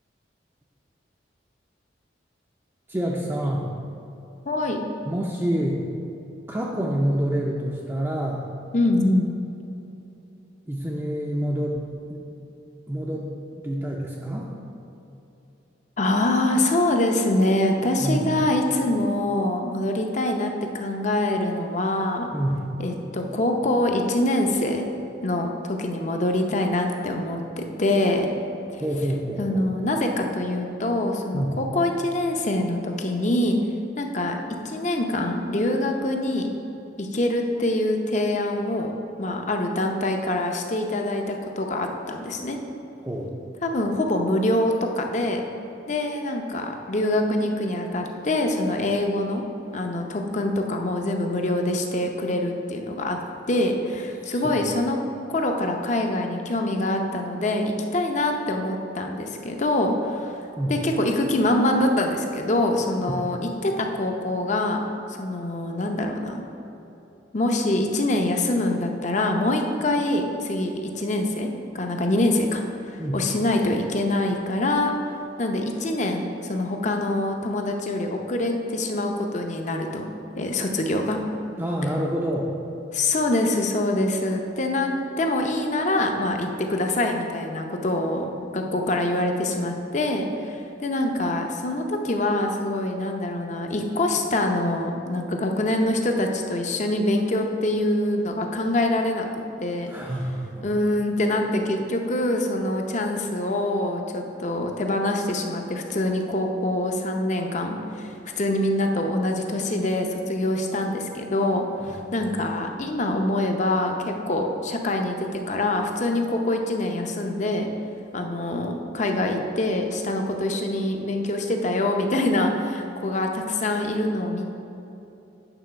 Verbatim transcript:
千秋さん、はい。もし過去に戻れるとしたらうんうん。いつに戻、戻りたいですか？ああ、そうですね。私うん、がいつも戻りたいなって考えるのは、うん、えっと、高校いちねん生の時に戻りたいなって思ってて、ほうほうほその、なぜかというと、そのう。うん、高校いちねん生の時に、なんかいちねんかん留学に行けるっていう提案を、まあ、ある団体からしていただいたことがあったんですね。ほ多分ほぼ無料とかで、で、なんか留学に行くにあたって、その英語のあの特訓とかも全部無料でしてくれるっていうのがあって、すう。ごいその頃から海外に興味があったので、行きたいなって思ったんですけど、で、うん、結構行く気満々だったんですけど、そうん、の行ってた高校が、その、なんだろうな、もしいちねん休むんだったら、もう一回次いちねん生かなんかにねん生かうん、をしないといけないから、なんでいちねんその他の友達より遅れてしまうことになると、えー卒業が。ああ、なるほど。そうです、そうです。ってなってもいいなら、まあ行ってくださいみたいなことを学校から言われてしまって、で、なんかその時はすごいなんだろうな、一個下のなんか学年の人たちと一緒に勉強っていうのが考えられなくて、うーんってなって結局そのチャンスをちょっと手放してしまって普通に高校さんねんかん普通にみんなと同じ年で卒業したんですけど、なんか今思えば結構社会に出てから普通に高校いちねん休んであの海外行って下の子と一緒に勉強してたよみたいな子がたくさんいるのを見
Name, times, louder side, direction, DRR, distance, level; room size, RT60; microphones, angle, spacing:
voice 1, 2.9-3.7 5.1-5.8 6.5-8.5 10.7-11.8 12.1-12.2 12.9-14.5 18.0-18.3 22.3-22.7 28.8-29.6 31.3-31.6 43.0-43.3 54.2-54.7 60.6-60.7 63.0-63.2 73.0-73.2 81.6-82.6 99.9-100.7 111.8-112.2, equal, 15° right, -3 dB, 0.5 m, -27 dB
voice 2, 4.5-4.8 8.7-9.3 16.0-22.3 22.8-24.9 25.2-28.3 29.4-33.6 34.0-34.4 34.6-36.5 37.0-38.9 39.2-42.6 43.6-45.4 45.9-49.4 49.7-53.2 53.5-55.0 55.3-60.4 60.7-64.8 65.1-66.4 67.3-74.9 75.4-80.1 80.3-81.2 82.9-99.3 99.6-99.9 100.6-117.7 118.1-124.5, left 1 dB, 40° left, 3 dB, 0.7 m, -25 dB
9.0 x 4.0 x 5.7 m, 2.9 s
head